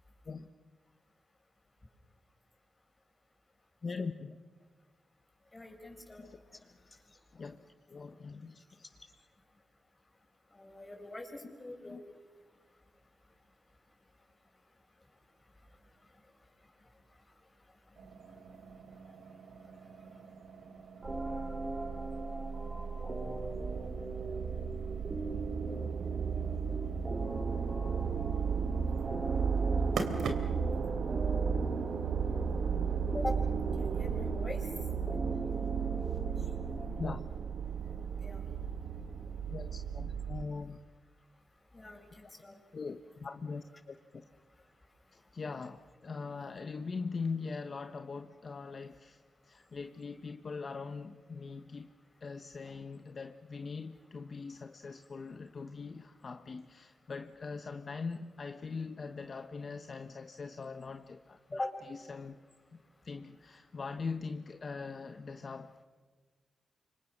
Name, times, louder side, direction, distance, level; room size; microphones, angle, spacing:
voice 1, 3.8-4.4 6.2-6.9 7.3-9.0 11.8-12.0 35.0-35.4 36.1-36.2 37.0-37.2 39.5-40.8 42.7-44.2 45.1-49.2 49.4-51.9 52.2-62.4 63.0-65.8, left 4 dB, 50° left, 1.2 m, -42 dB
voice 2, 5.5-6.2 10.5-12.0 33.1-33.4 33.8-34.7 38.2-38.4 41.7-42.6 61.5-61.7, left 2 dB, 25° left, 7.2 m, -41 dB
sound 1, 18.0-30.8, right 4 dB, 85° right, 2.9 m, -45 dB
sound 2, 21.0-37.0, right 2 dB, 35° right, 7.2 m, -41 dB
sound 3, 21.0-40.4, right 6 dB, 65° right, 1.2 m, -35 dB
29.5 x 26.0 x 6.7 m
cardioid pair, 75°, 0 cm